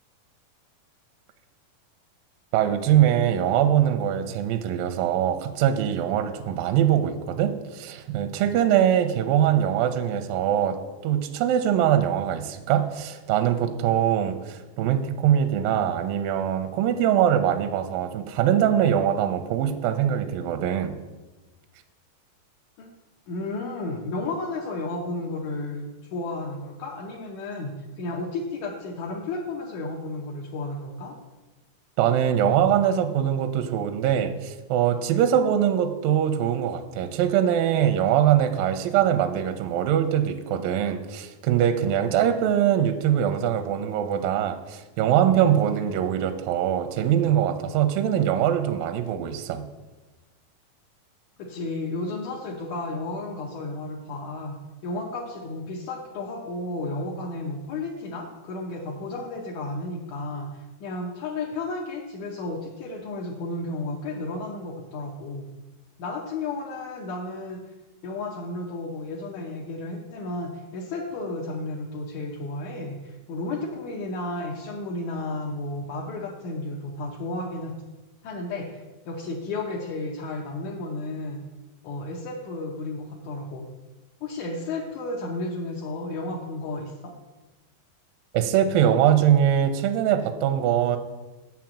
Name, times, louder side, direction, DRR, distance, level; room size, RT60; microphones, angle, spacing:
voice 1, 2.5-10.8 11.0-21.0 32.0-49.6 88.3-91.0, right 10 dB, 80° right, 7 dB, 2.1 m, -22 dB
voice 2, 23.3-31.2 51.4-54.5 54.8-65.5 66.0-67.6 68.0-77.7 78.2-81.4 81.8-83.7 84.2-87.1, left 2 dB, 70° left, -2 dB, 1.9 m, -33 dB
7.5 x 5.8 x 7.4 m, 1.1 s
omnidirectional pair, 4.4 m